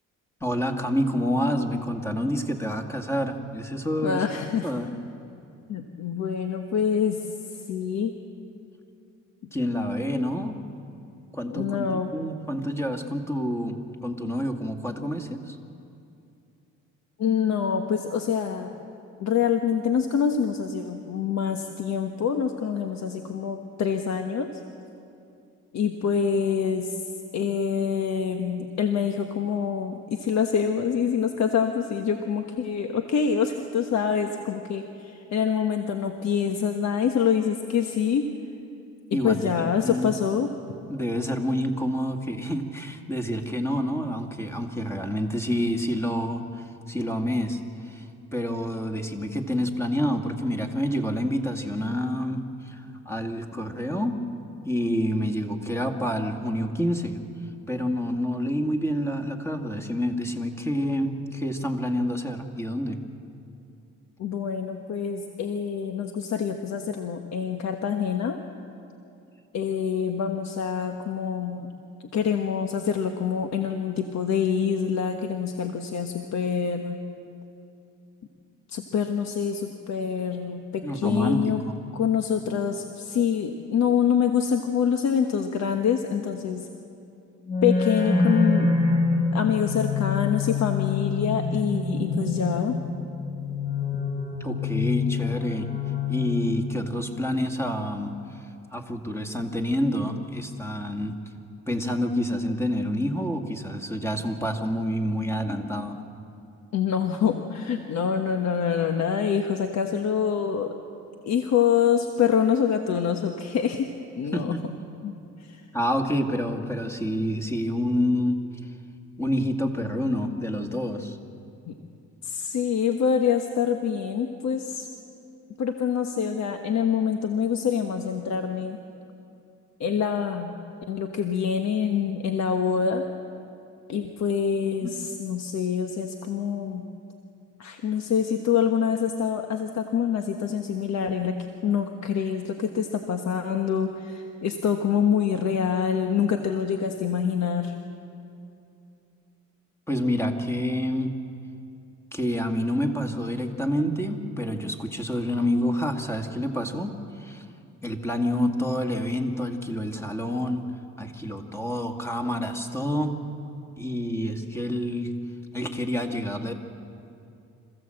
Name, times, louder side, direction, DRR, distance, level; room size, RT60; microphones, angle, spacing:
voice 1, 0.4-4.3 4.6-4.9 9.5-10.6 11.3-15.6 39.1-40.1 40.9-54.2 54.6-57.2 57.7-63.0 80.8-81.7 94.4-95.7 96.1-98.4 98.7-101.2 101.7-106.0 114.3-114.6 115.7-118.7 119.2-121.2 134.8-134.9 149.9-151.1 152.1-157.5 157.8-160.7 161.0-163.1 163.8-165.2 165.5-166.5, equal, 10° left, 4 dB, 2.1 m, -28 dB
voice 2, 4.0-4.7 5.7-8.1 11.5-12.1 17.2-18.7 19.2-24.6 25.7-27.0 27.3-38.3 39.1-40.5 64.2-68.4 69.5-71.7 72.1-77.0 78.7-81.6 81.9-86.7 87.6-88.7 89.3-92.7 106.7-110.7 111.2-113.9 114.2-114.5 115.0-115.1 115.4-115.6 121.7-121.8 122.2-124.9 125.6-128.8 129.8-130.6 130.9-133.0 133.9-136.8 137.6-147.7, left 7 dB, 60° left, 5 dB, 1.3 m, -26 dB
sound 1, 87.5-96.8, left 4 dB, 35° left, 4.9 m, -26 dB
26.5 x 15.5 x 7.8 m, 2.7 s
cardioid pair, 90°, 31 cm